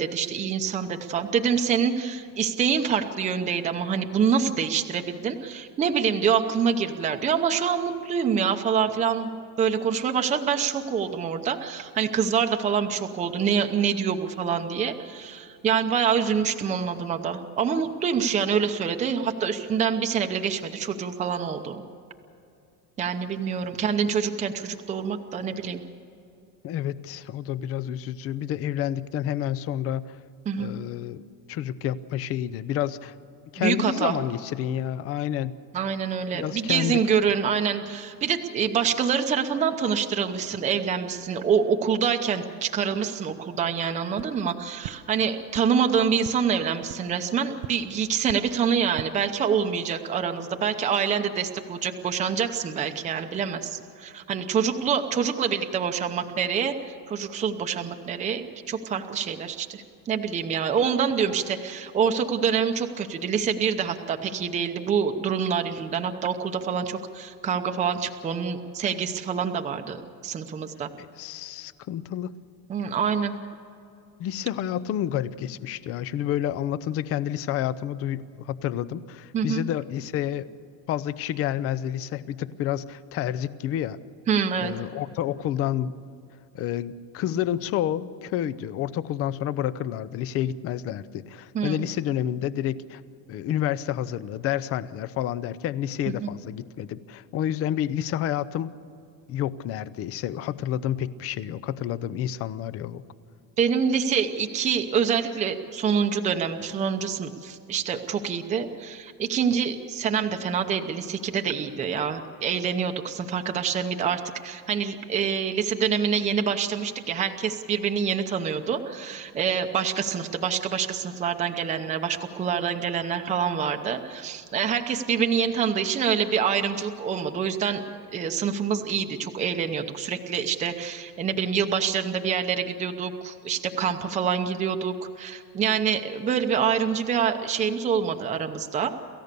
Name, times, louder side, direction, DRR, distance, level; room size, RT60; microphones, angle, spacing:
voice 1, 0.0-9.3 9.6-21.8 23.0-25.8 30.5-30.7 33.6-34.1 35.7-70.9 72.7-73.4 79.3-79.6 84.3-84.7 91.5-91.8 96.1-96.3 103.6-127.8 128.1-138.9, right 7 dB, 20° right, 5 dB, 0.8 m, -26 dB
voice 2, 26.6-30.2 30.6-31.2 31.5-33.1 33.5-35.5 36.3-37.0 71.0-72.3 74.2-80.5 80.9-84.0 84.6-85.9 86.5-93.0 93.3-98.7 99.3-103.0, left 11 dB, 35° left, 16 dB, 0.6 m, -29 dB
sound 1, 44.1-44.3 44.8-44.9 45.5-45.6 46.2-46.3 46.9-47.0 47.6-47.7 48.2-48.4 48.8-49.1, right 19 dB, 75° right, 0.7 m, -37 dB
28.5 x 15.0 x 6.8 m, 2.6 s
cardioid pair, 175°, 40 cm